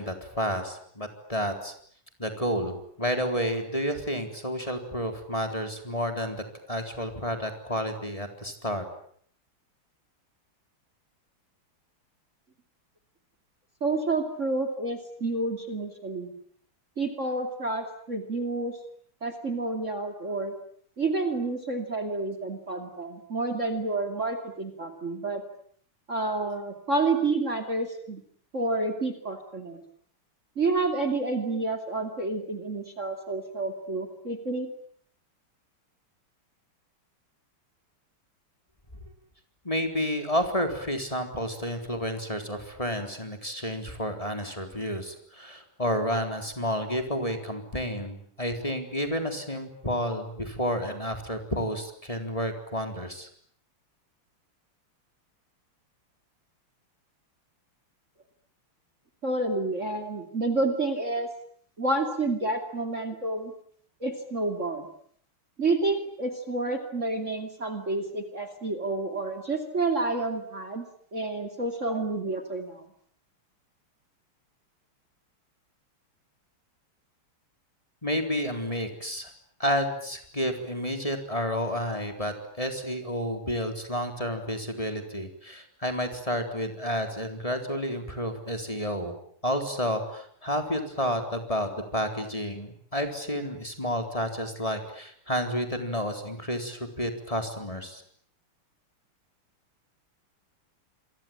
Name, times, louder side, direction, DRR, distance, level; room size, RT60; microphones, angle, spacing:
voice 1, 0.0-1.7 2.2-8.9 39.6-53.3 78.0-79.3 79.6-89.1 89.4-98.0, equal, 15° left, 5 dB, 3.9 m, -30 dB
voice 2, 13.8-16.3 17.0-18.8 19.2-20.5 21.0-25.4 26.1-28.2 28.5-29.8 30.6-34.7 59.2-61.3 61.8-63.5 64.0-64.9 65.6-70.8 71.1-72.8, right 3 dB, 35° right, 9 dB, 2.8 m, -29 dB
28.0 x 23.5 x 8.9 m, 0.63 s
omnidirectional pair, 2.4 m